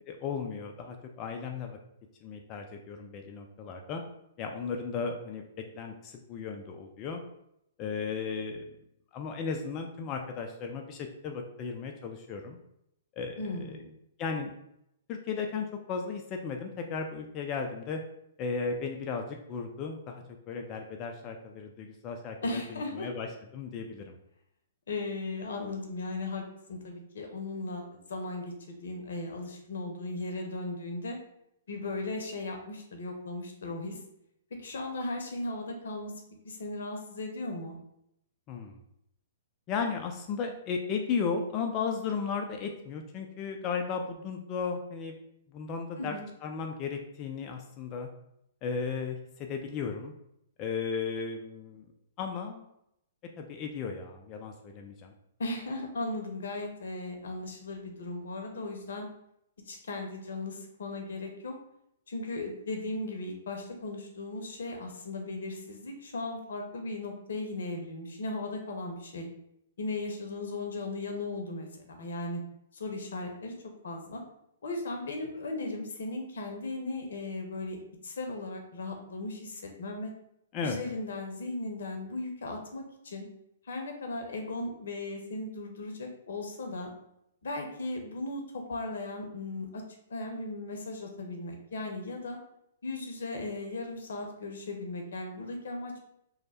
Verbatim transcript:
Eee, olmuyor. Daha çok ailemle vakit geçirmeyi tercih ediyorum belli noktalarda. Ya, onların da, hani, beklentisi bu yönde oluyor. Eee, ama en azından tüm arkadaşlarıma bir şekilde vakit ayırmaya çalışıyorum. Eee, Hımm. yani, Türkiye'deyken çok fazla hissetmedim. Tekrar bu ülkeye geldiğimde, eee, beni birazcık vurdu. Daha çok, böyle, derbeder şarkıları, duygusal şarkıları dinlemeye başladım diyebilirim. Eee, anladım. Yani, haklısın tabii ki. Onunla zaman geçirdiğin, eee, alışkın olduğun yere döndüğünde bir, böyle, şey yapmıştır, yoklamıştır o his. Peki, şu anda her şeyin havada kalması fikri seni rahatsız ediyor mu? Hımm. Yani, aslında e ediyor ama bazı durumlarda etmiyor. Çünkü galiba bunun da, hani, bundan da Hı ders hı. çıkarmam gerektiğini aslında, eee, hissedebiliyorum. Emm, ama e, tabii ediyor ya, yalan söylemeyeceğim. Anladım. Gayet, eee, anlaşılır bir durum bu arada. O yüzden hiç kendi canını sıkmana gerek yok. Çünkü dediğim gibi ilk başta konuştuğumuz şey aslında belirsizlik şu an farklı bir noktaya yine evrilmiş. Yine havada kalan bir şey. Yine yaşadığınız onca anıya ne oldu mesela? Yani soru işaretleri çok fazla. O yüzden benim önerim senin kendini, eee, böyle içsel olarak rahatlamış hissetmen ve Evet. üzerinden, zihninden bu yükü atmak için her ne kadar egon, eee, seni durduracak olsa da belki bunu toparlayan, ımm, açıklayan bir mesaj atabilmek. Yani ya da yüz yüze, eee, yarım saat görüşebilmek. Yani buradaki amaç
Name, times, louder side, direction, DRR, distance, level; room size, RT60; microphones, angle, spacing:
voice 1, 0.1-1.8 2.2-4.0 4.4-5.4 5.7-7.2 7.8-8.6 9.1-12.6 13.2-13.8 14.2-14.5 15.1-18.0 18.4-23.3 23.5-24.1 38.5-38.8 39.7-45.1 45.5-46.2 46.4-48.1 48.6-50.1 50.6-51.8 52.2-52.7 53.4-55.1 80.5-80.8, left 5 dB, 30° left, 3 dB, 0.4 m, -35 dB
voice 2, 13.4-14.0 22.4-23.1 24.9-31.2 31.7-34.0 34.6-36.1 36.4-37.8 46.0-46.3 55.4-59.1 59.7-61.5 62.1-69.3 69.8-72.4 72.7-73.5 73.8-74.2 74.6-80.1 80.6-83.2 83.7-86.9 87.4-89.8 90.1-92.4 92.8-96.0, left 2 dB, 70° left, 3 dB, 0.7 m, -37 dB
3.2 x 2.1 x 4.1 m, 0.79 s
hypercardioid pair, 120°, 0 cm